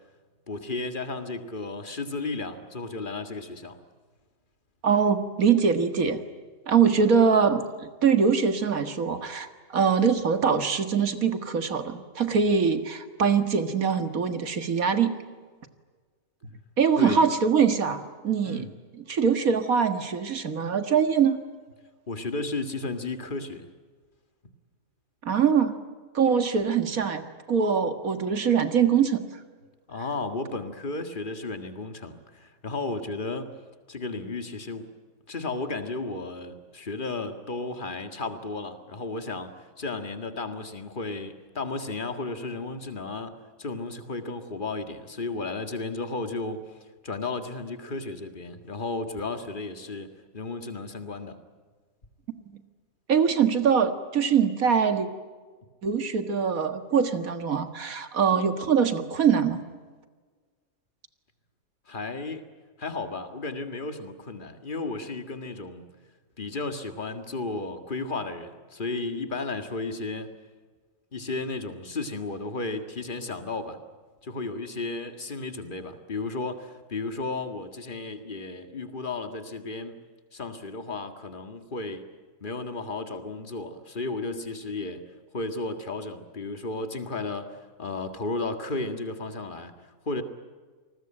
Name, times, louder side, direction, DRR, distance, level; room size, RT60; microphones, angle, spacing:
voice 1, 0.5-3.8 17.0-17.2 18.4-18.7 22.1-23.7 29.9-33.5 33.9-34.9 35.3-51.4 61.9-62.4 62.8-65.8 66.4-70.3 71.1-73.8 74.2-80.0 80.3-82.0 82.4-90.2, left 3 dB, 35° left, 8 dB, 2.1 m, -34 dB
voice 2, 4.8-6.2 6.7-15.1 16.8-18.6 18.9-21.4 25.2-25.7 26.1-27.2 27.5-29.2 52.3-52.5 53.1-55.1 55.8-59.6, right 6 dB, 90° right, 9 dB, 2.2 m, -23 dB
28.5 x 20.5 x 8.9 m, 1.5 s
omnidirectional pair, 1.4 m